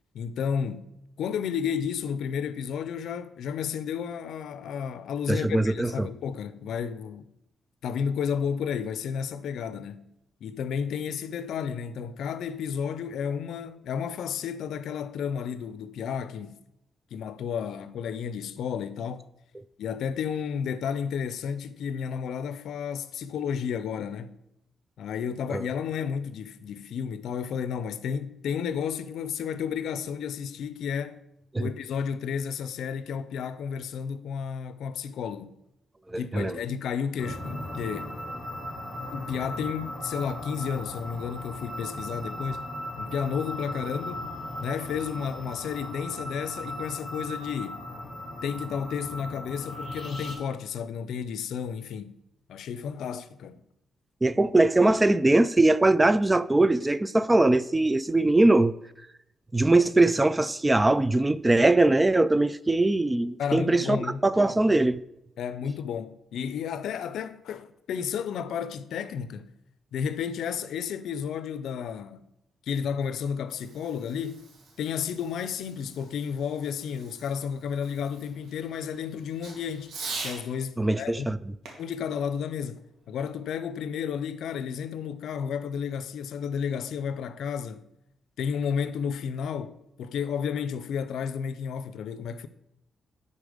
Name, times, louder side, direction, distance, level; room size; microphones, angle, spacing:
voice 1, 0.1-0.9 1.2-7.2 7.8-10.1 10.4-16.6 17.1-19.3 19.8-24.4 25.0-31.2 31.6-35.5 36.2-38.2 39.1-42.7 43.0-44.2 44.6-47.8 48.4-52.2 52.5-53.6 63.4-64.3 65.4-69.5 69.9-72.3 72.7-74.4 74.8-79.9 80.2-81.3 81.8-87.9 88.4-92.5, left 7 dB, 80° left, 0.5 m, -32 dB
voice 2, 5.3-6.1 25.5-25.7 31.5-31.7 36.1-36.6 54.2-58.7 59.5-65.0 80.8-81.4, right 2 dB, 15° right, 0.3 m, -21 dB
sound 1, 37.2-50.4, left 1 dB, 40° left, 2.7 m, -37 dB
Fireworks, 73.3-80.5 81.6-83.3, right 3 dB, 75° right, 2.0 m, -44 dB
10.0 x 4.2 x 5.1 m
cardioid pair, 105°, 0 cm